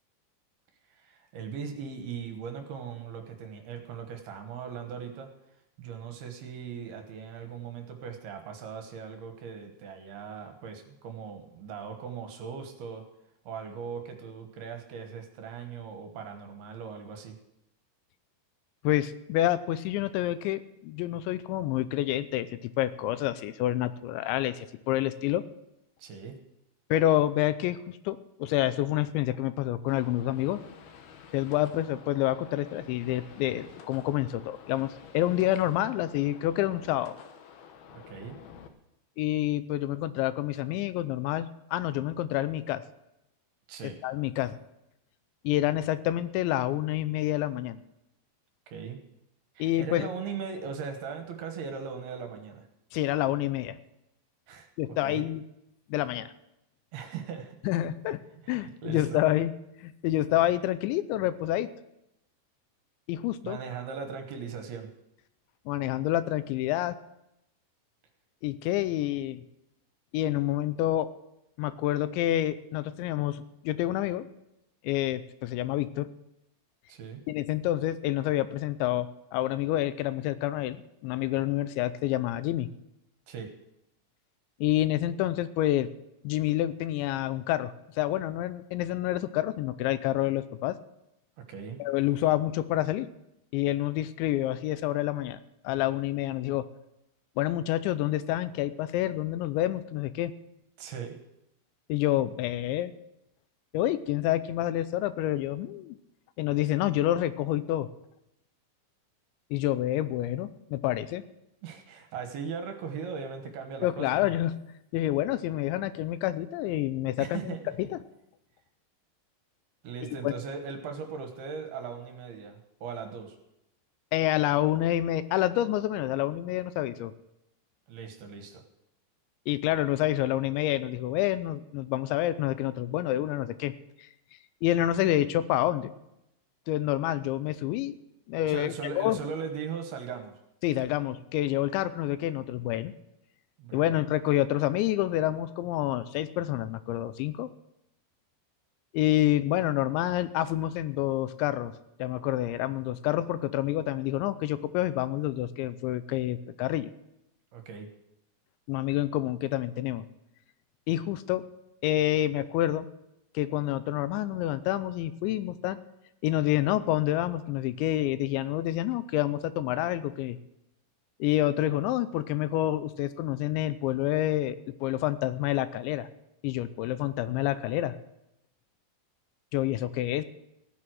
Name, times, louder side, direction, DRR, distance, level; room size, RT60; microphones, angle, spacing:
voice 1, 0.9-5.3 5.8-13.0 13.5-17.4 26.0-26.4 37.9-38.4 43.7-44.0 48.7-49.0 49.6-52.7 54.5-54.7 55.0-55.2 56.9-57.5 58.4-59.2 63.4-64.9 76.9-77.2 83.3-83.5 91.5-91.8 100.8-101.2 111.6-114.2 117.2-117.7 119.8-123.4 127.9-128.6 138.5-140.3 143.6-143.9 157.5-157.9, right 6 dB, 70° right, 5 dB, 2.9 m, -39 dB
voice 2, 18.8-22.5 22.8-25.4 26.9-30.6 31.3-37.2 39.2-42.8 43.8-44.6 45.4-47.8 49.6-50.1 52.9-53.7 54.8-55.4 55.9-56.3 57.6-58.2 58.5-59.5 59.8-61.7 63.1-63.6 65.7-67.0 68.4-69.4 70.1-71.1 71.6-74.3 74.8-76.1 77.3-82.7 84.6-85.9 86.2-90.8 91.8-93.1 93.5-96.6 97.4-100.3 101.9-102.9 103.7-106.0 106.4-107.9 109.5-111.2 113.8-114.5 114.9-118.0 120.2-120.3 124.1-127.1 129.5-133.7 134.6-135.9 136.7-138.0 138.3-139.2 140.6-142.9 143.7-147.5 148.9-151.7 152.0-156.9 158.7-160.0 160.9-161.4 161.8-162.9 163.3-165.8 166.2-170.4 171.2-176.1 176.4-178.0 179.5-180.2, left 14 dB, 85° left, 14 dB, 3.0 m, -28 dB
sound 1, 29.9-38.7, left 7 dB, 70° left, 2.7 m, -50 dB
16.0 x 9.6 x 6.3 m, 0.85 s
omnidirectional pair, 5.2 m